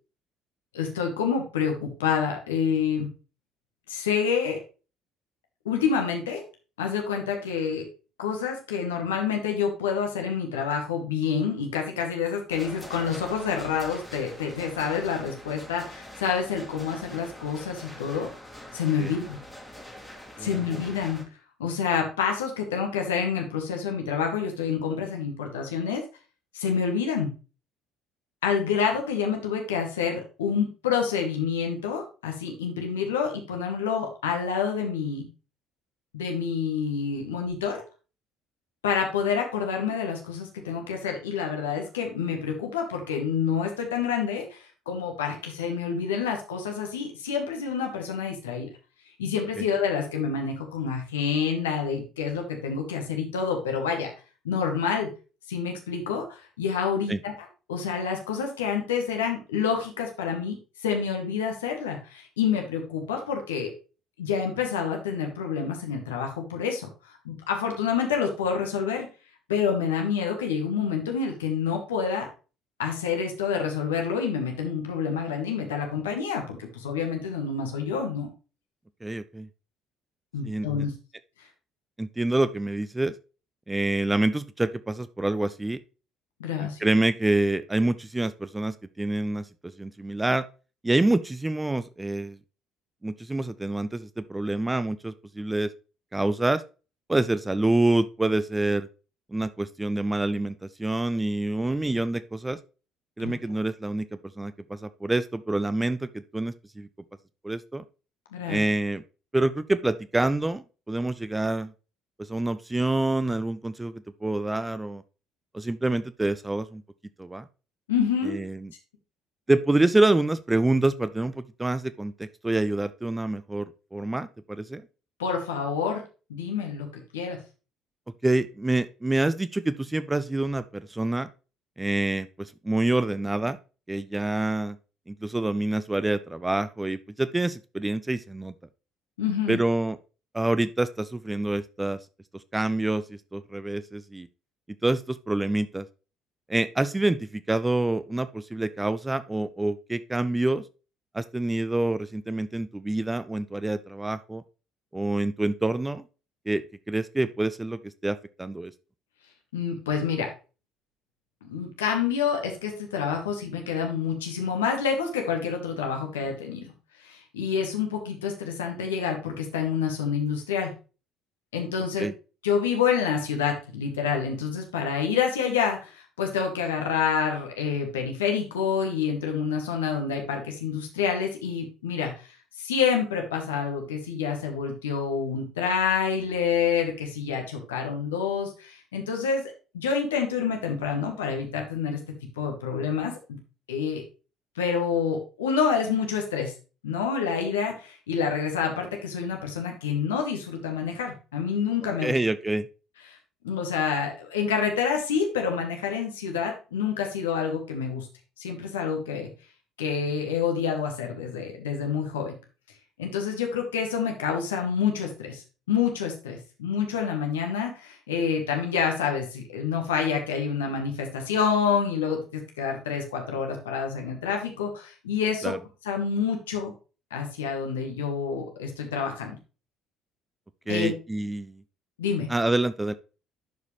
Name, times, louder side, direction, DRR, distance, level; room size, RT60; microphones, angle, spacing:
voice 1, 0.7-3.1 3.9-4.6 5.6-6.4 6.8-7.8 8.2-18.3 18.7-19.4 20.4-21.2 21.6-26.0 26.5-27.3 28.4-35.3 36.1-37.8 38.8-48.7 49.2-54.1 54.4-55.1 55.5-57.3 57.7-60.6 60.8-63.7 64.2-66.9 67.2-69.1 69.5-72.3 72.8-78.3 80.3-80.9 86.4-86.8 103.2-103.3 108.3-108.6 117.9-118.4 125.2-126.0 126.3-127.4 139.2-139.6 159.5-160.3 161.4-166.7 167.0-170.7 171.5-172.1 172.4-182.1 182.6-189.4 189.7-192.0 192.4-193.4 193.7-194.0 194.6-196.5 196.8-202.2 203.1-203.2 203.4-208.1 208.4-209.3 209.8-212.3 213.0-225.5 225.8-226.7 227.1-229.4 230.7-230.9 232.0-232.3, left 6 dB, 75° left, 3 dB, 1.4 m, -28 dB
sound 1, 12.5-21.2, left 1 dB, 5° left, 2.5 m, -44 dB
voice 2, 79.0-79.5 80.4-80.7 82.0-83.1 83.7-85.8 86.6-89.5 89.8-90.4 90.8-92.4 93.0-95.7 96.1-96.6 97.1-98.9 99.3-102.6 103.2-104.1 104.4-106.9 107.4-107.8 108.5-109.0 109.3-111.7 112.3-115.0 115.5-116.8 117.2-117.4 118.3-118.7 119.5-124.8 128.2-131.3 131.8-133.6 133.9-134.8 135.1-138.5 139.5-140.0 140.3-142.0 142.5-144.3 144.8-145.9 146.5-150.6 151.1-154.4 154.9-156.0 156.5-158.7 172.0-172.1 202.0-202.7 225.4-225.6 230.7-231.6 232.3-232.9, right 2 dB, 15° right, 13 dB, 0.5 m, -27 dB
11.5 x 4.9 x 3.3 m, 0.33 s
figure-of-eight pair, 50°, 0 cm